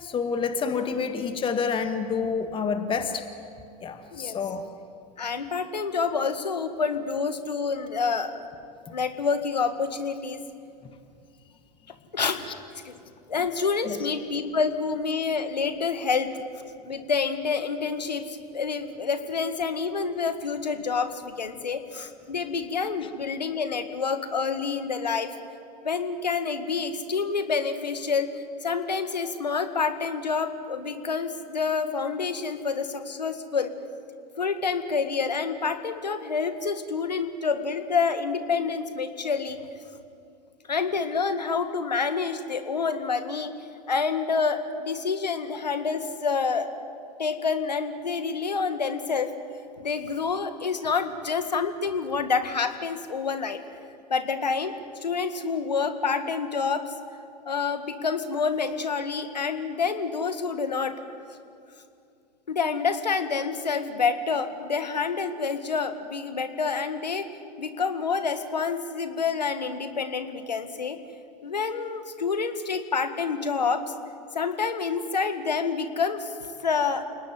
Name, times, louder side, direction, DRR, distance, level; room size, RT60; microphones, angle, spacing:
voice 1, 0.0-3.2 3.8-4.6 12.5-12.6 13.4-13.5 13.8-14.1 23.0-23.1, left 6 dB, 25° left, 8 dB, 1.8 m, -28 dB
voice 2, 5.2-8.4 8.9-10.4 12.1-12.5 12.7-13.0 13.3-16.3 16.8-25.3 25.8-28.3 28.6-33.7 34.4-39.6 40.7-43.5 43.9-46.7 47.2-49.3 49.8-53.6 54.1-54.7 55.0-56.9 57.5-61.0 62.5-67.3 67.6-71.0 71.4-73.9 74.3-76.3 76.6-77.1, left 5 dB, 75° left, 9 dB, 1.9 m, -28 dB
29.0 x 18.5 x 9.5 m, 2.5 s
figure-of-eight pair, 85°, 21 cm